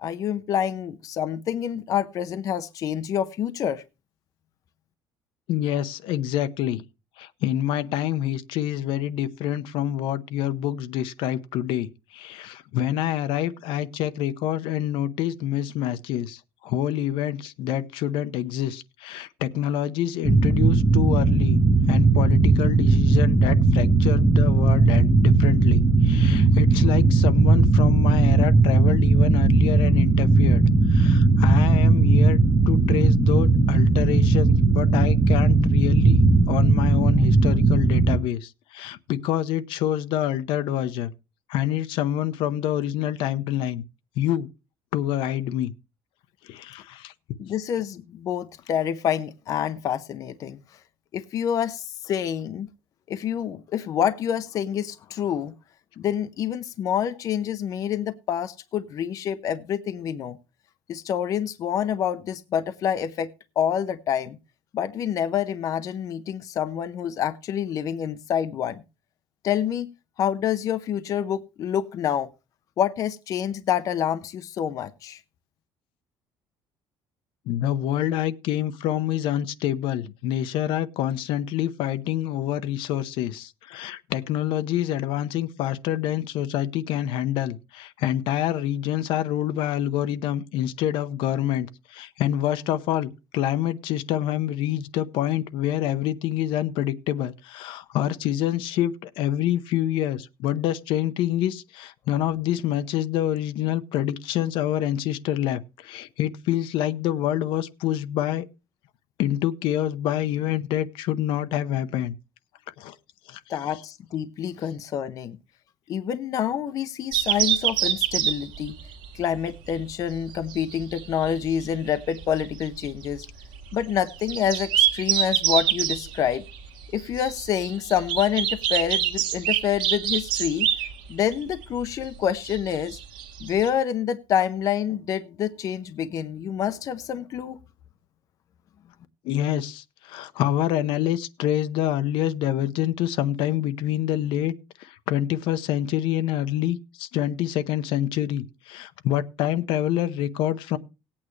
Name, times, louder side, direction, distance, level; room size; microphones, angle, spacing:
voice 1, 0.0-3.8 47.4-50.6 51.1-52.7 53.1-55.5 56.0-60.4 60.9-63.3 63.6-64.4 64.7-68.8 69.4-69.9 70.2-72.3 72.8-75.2 113.5-115.4 115.9-118.8 119.1-123.3 123.7-126.4 126.9-130.7 131.1-133.0 133.4-137.6, left 9 dB, 40° left, 0.6 m, -27 dB
voice 2, 5.5-6.8 7.2-21.6 21.9-30.6 30.9-32.4 32.7-41.1 41.5-43.8 44.2-44.5 44.9-45.7 46.4-47.1 77.5-108.5 109.2-112.2 112.8-113.0 113.3-113.4 139.2-144.5 144.8-150.8, left 12 dB, 70° left, 0.8 m, -26 dB
sound 1, 20.2-38.2, right 3 dB, 10° right, 0.9 m, -18 dB
sound 2, 117.1-133.7, right 10 dB, 65° right, 1.4 m, -26 dB
18.5 x 8.6 x 3.2 m
cardioid pair, 170°, 9 cm